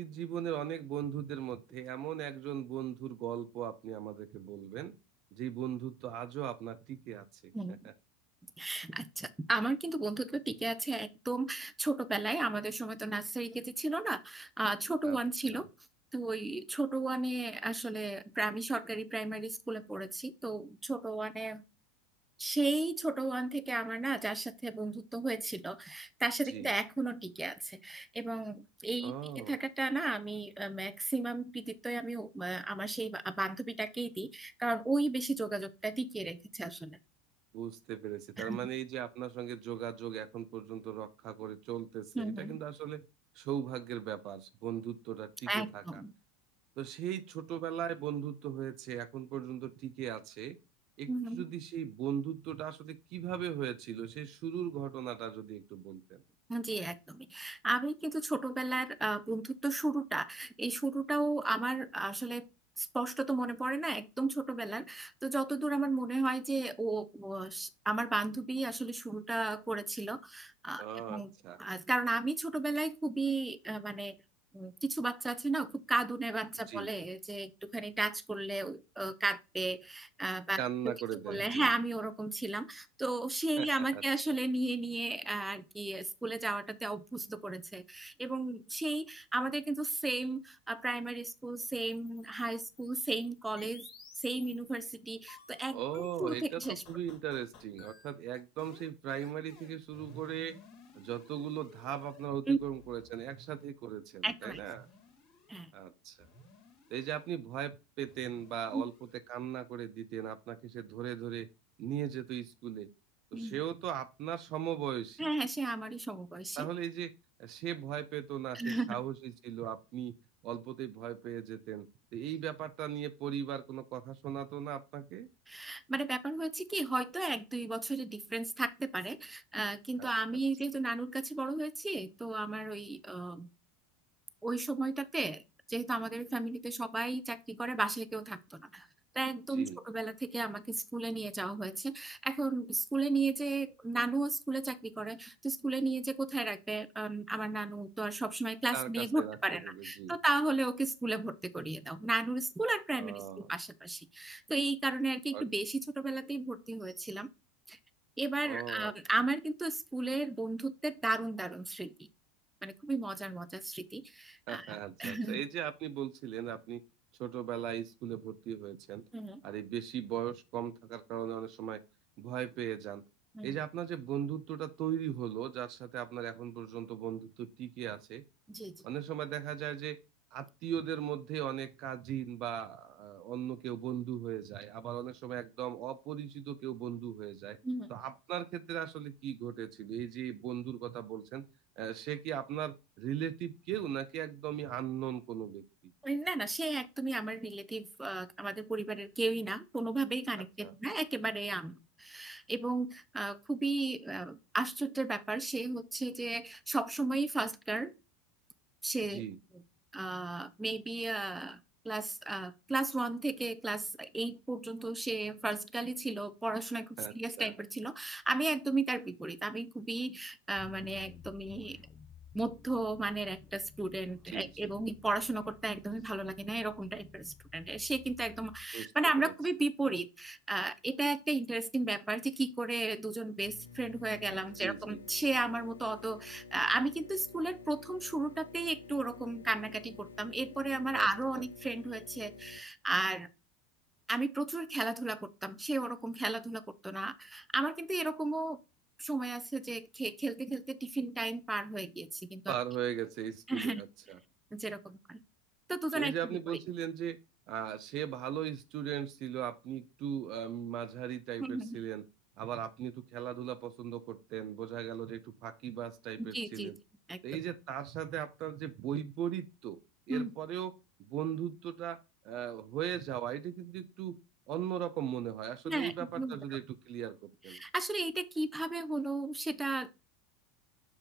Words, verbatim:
জীবনের অনেক বন্ধুদের মধ্যে এমন একজন বন্ধুর গল্প আপনি আমাদেরকে বলবেন, যে বন্ধুত্ব আজও আপনার টিকে আছে। হুম, আচ্ছা। আমার কিন্তু বন্ধুত্ব টিকে আছে একদম ছোটবেলায়। আমাদের সময় তো নার্সারি কেজি ছিল না। আ ছোট ওয়ান ছিল। আচ্ছা, তো ওই ছোট ওয়ান এ আসলে প্রা আমি সরকারি প্রাইমারি স্কুলে পড়েছি। তো ছোট ওয়ান এ সেই ছোট ওয়ান থেকে আমার না যার সাথে বন্ধুত্ব হয়েছিল, তার সাথে জি। কিন্তু এখনো টিকে আছে। এবং এই টিকে ও থাকাটা না আমি আ মেক্সিমাম কৃতিত্বই আমি ও আ আমার সেই বা বান্ধবীটাকেই দিই। কারণ ওই বেশি যোগাযোগটা টিকিয়ে রেখেছে আসলে। বুঝতে পেরেছি। তার মানে এই যে আপনার সঙ্গে যোগাযোগ এখন পর্যন্ত রক্ষা করে চলতেছে, হুম, এটা হুম। কিন্তু আসলে সৌভাগ্যের ব্যাপার, বন্ধুত্বটা টিকে থাকা। একদম। তো সেই ছোটবেলায় বন্ধুত্ব হয়েছে, এখন পর্যন্ত টিকে আছে। হুম, একটু হুম। যদি সেই বন্ধুত্বটা আসলে কিভাবে হয়েছিল, সেই শুরুর ঘটনাটা যদি একটু বলতেন? জি, একদমই। আমি কিন্তু ছোটবেলার আ বন্ধুত্ব শুরুটা, এই শুরুটাও আমার আসলে স্পষ্ট তো মনে পড়ে না, একদম ছোটবেলার। তো যতদূর আমার মনে হয় যে ও ওস আমার বান্ধবী আসলে শুরুটা করেছিল। আ ও এবং আচ্ছা। আ কারণ আমি ছোটবেলায় খুবই আ মানে উম কিছু বাচ্চা আছে না, খুব কাঁদুনে বাচ্চা জি, বলে যে একটুখানি টাচ করলে আ কাঁদবে আ বা কান্না করে কিছু দেয়। বললে জি। হ্যাঁ, আমি ওরকম ছিলাম। তো সেই আমাকে আচ্ছা। আসলে নিয়ে, নিয়ে আ আরকি স্কুলে যাওয়াটাতে অভ্যস্ত করেছে। এবং সেই আমাদের কিন্তু সেইম আ primary school, same high school, same college, same university. তো ও একদম শুরু থেকে এটা তো শেষ খুবই পর্যন্ত। ইন্টারেস্টিং। অর্থাৎ একদম সেই প্রাইমারি থেকে শুরু করে যতগুলো ধাপ আপনারা হুম, অতিক্রম করেছেন, একসাথেই করেছেন, একদম, তাই না? একদম। হ্যাঁ। আচ্ছা। এই যে আপনি ভয় পেতেন বা হুম, অল্পতে কান্না করে দিতেন, আপনাকে সে ধরে, ধরে নিয়ে যেত স্কুলে। তো হুম। সেও তো আপনার সমবয়সী। হ্যাঁ, হ্যাঁ, সে আমারই সমবয়সী। তাহলে এই যে সে ভয় পেত না, সে সাহসী ছিল, আপনি অল্পতেই ভয় পেয়ে যেতেন। তো এই ব্যাপারটা নিয়ে পরিবার কোন কথা শোনাতো না আপনাকে? মানে ব্যাপার হয়েছে কি হয়তো এক দুই বছরের ডিফারেন্স থাকতে পারে। আ কিন্তু আচ্ছা, আমি আচ্ছা। যেহেতু নানুর কাছে বড় হয়েছি, তো আমার ওই আ ওই সময়টাতে যেহেতু আমাদের ফ্যামিলিতে সবাই চাকরি করে, বাসায় কেউ থাকতো না। তাই একদম জি। ছোটবেলা থেকে আমাকে স্কুলে নিয়ে যাওয়া হয়েছে। এখন স্কুলে নিয়ে যেয়ে নানুও স্কুলে চাকরি করে। তো স্কুলে নিয়ে যেয়ে কোথায় রাখবে? আম আমার নানু তো আর সবসময় ক্লাস তার নিয়ে কাছে ঘুরতে রাখতে পারে না। হবে। জি। তো তাহলে ওকে স্কুলে ভর্তি করিয়ে দাও। নানুর স্কুল আর প্রাইমারি স্কুল ও পাশাপাশি। তো এই কারণে আরকি একটু অ বেশি ছোটবেলাতেই ভর্তি হয়েছিলাম। এবার ও আম আচ্ছা। আমার কিন্তু স্কুলের বন্ধুত্বের দারুণ, দারুণ স্মৃতি। মানে খুবই মজার, মজার স্মৃতি। আ আচ্ছা, আচ্ছা। এই যে আপনি বলছিলেন আপনি ছোটবেলায় স্কুলে ভর্তি হয়েছেন। হুম, আর এই বেশি বয়স কম থাকার কারণে অনেক সময় ভয় পেয়ে যান। হুম, এই যে আপনার যে বন্ধুত্বটা তৈরি হলো, যার সাথে আপনার এখন পর্যন্ত বন্ধুত্ব টিকে আছে। জি, জি। অনেক সময় দেখা যায় যে আত্মীয়দের মধ্যে অনেক কাজিন বা আ অন্য কেউ বন্ধু হয়ে যায়। আবার অনেক সময় একদম অপরিচিত কেউ বন্ধু হয়ে যায়। হুম, হুম। তো আপনার ক্ষেত্রে আসলে কি ঘটেছিল? এই যে বন্ধুর কথা বলছেন, অ্যা সে কি আপনার রিলেটিভ কেউ নাকি একদমই unknown কোনো ব্যক্তি? না, না সে একদমই আমার রিলেটিভ আ আমাদের পরিবারের কেউই না। কোনভাবেই আচ্ছা, কানেক্টেড না। একেবারে আমি। এবং আ খুবই আ আশ্চর্যের ব্যাপার সে হচ্ছে যে সবসময়ই ফার্স্ট গার্ল। সে জি। আ মেবি আ ক্লাস আ ক্লাস ওয়ান থেকে ক্লাস এইট পর্যন্ত সে ফার্স্ট গার্লই ছিল। পড়াশোনায় খুব সিরিয়াস আচ্ছা। টাইপের ছিল। আমি একদমই তার বিপরীত। আমি খুবই আ মানে একদমই মধ্য মানের একটা স্টুডেন্ট জি, এ জি। এবং পড়াশোনা করতে একদমই ভালো লাগে না এরকম টাইপের স্টুডেন্ট। সে কিন্তু একদম বুঝতে মানে আমরা পেরেছি। খুবই বিপরীত। আ এটা একটা ইন্টারেস্টিং ব্যাপার যে কি করে দুজন বেস্ট ফ্রেন্ড হয়ে গেলাম। জি, যেরকম জি। সে আমার মতো অত আ আমি কিন্তু স্কুলের প্রথম শুরুটাতেই একটু ওরকম কান্নাকাটি করতাম। এরপরে আমার আরো আচ্ছা। অনেক ফ্রেন্ড হয়েছে। আর আমি প্রচুর খেলাধুলা করতাম। সে ওরকম খেলাধুলা করত না। আমার কিন্তু এরকমও সময় আছে যে খে খেলতে, খেলতে টিফিন টাইম পার হয়ে গিয়েছি। কিন্তু পার আমি হয়ে গেছে স্কুলে। আচ্ছা। যেরকম হয়। তো তো দুজন এই যে একদম আপনি বিপরীত। বলছিলেন যে আ সে ভালো স্টুডেন্ট ছিল, আপনি একটু আ মাঝারি হুম, টাইপের হুম, হুম। ছিলেন। আবার আপনি একটু খেলাধুলা পছন্দ করতেন। বোঝা গেল যে একটু ফাঁকিবাজ টাইপের জি, জি, ছিলেন। জি। তো এই একদম। যে তার সাথে আপনার যে বৈপরীত্য, হুম। এরপরেও বন্ধুত্বটা আ হয়ে যাওয়া, এটা কিন্তু একটু অন্যরকম মনে হয়। আসলে হ্যাঁ, এই একদম ব্যাপারটা যদি একটু ক্লিয়ার করতেন। আসলে এটা কিভাবে হলো সেটা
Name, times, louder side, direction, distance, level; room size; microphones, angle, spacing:
voice 1, 0.0-4.9 5.3-7.5 15.0-15.2 15.5-15.6 26.5-26.7 29.0-29.5 37.5-43.1 43.4-46.0 46.8-50.6 51.0-56.2 70.8-71.6 76.7-76.9 80.6-81.7 83.6-83.7 83.9-84.0 95.7-100.6 101.0-104.9 105.7-106.3 106.9-111.5 111.8-112.9 113.3-115.3 116.6-117.1 117.4-120.1 120.4-121.9 122.1-125.3 130.0-130.1 139.5-139.8 148.7-150.1 153.0-153.5 155.3-155.4 158.4-158.9 164.5-166.8 167.2-169.0 169.4-171.8 172.2-173.0 173.4-178.2 178.8-180.0 180.3-187.6 187.9-191.5 191.8-195.9 200.6-200.7 209.0-209.4 217.0-217.5 224.3-224.5 228.7-228.9 229.2-229.3 234.6-235.0 240.9-241.1 252.5-254.2 255.9-257.2 257.5-262.0 262.4-266.8 267.2-269.8 270.1-270.7 271.0-274.2 274.5-277.6, right 10 dB, 50° right, 0.5 m, -38 dB
voice 2, 8.6-15.7 16.1-21.6 22.4-37.0 38.4-38.6 42.1-42.6 45.5-46.1 51.1-51.4 56.5-62.5 62.8-70.8 71.1-71.3 71.6-74.2 74.5-80.6 80.8-81.0 81.3-93.9 94.2-96.7 102.5-102.6 104.2-104.6 105.5-105.7 108.7-108.8 113.3-113.6 115.2-116.7 118.5-119.0 125.5-133.5 134.4-135.4 135.7-138.9 139.1-153.2 153.5-157.3 157.7-157.8 158.2-161.9 162.6-165.4 169.1-169.4 173.3-173.6 178.5-178.7 187.6-187.9 196.0-207.9 208.8-209.2 209.9-211.6 211.8-221.8 222.3-243.3 244.1-248.6 249.0-252.5 253.5-253.8 254.5-255.2 255.7-256.1 261.4-261.8 266.2-266.7 267.1-267.2 270.1-270.3 275.7-276.4 277.5-279.9, right 2 dB, 10° right, 0.7 m, -34 dB
sound 1, 91.8-94.9 95.3-102.3 102.6-103.7 104.5-105.6 106.2-107.3 108.1-109.2, left 3 dB, 55° left, 1.9 m, -56 dB
sound 2, 220.5-228.7, left 6 dB, 25° left, 0.8 m, -56 dB
Fluorescent Shop Light with Magnetic Ballast Startup, 233.4-242.6, left 5 dB, 90° left, 0.5 m, -50 dB
7.1 x 2.8 x 5.2 m
hypercardioid pair, 85°, 0 cm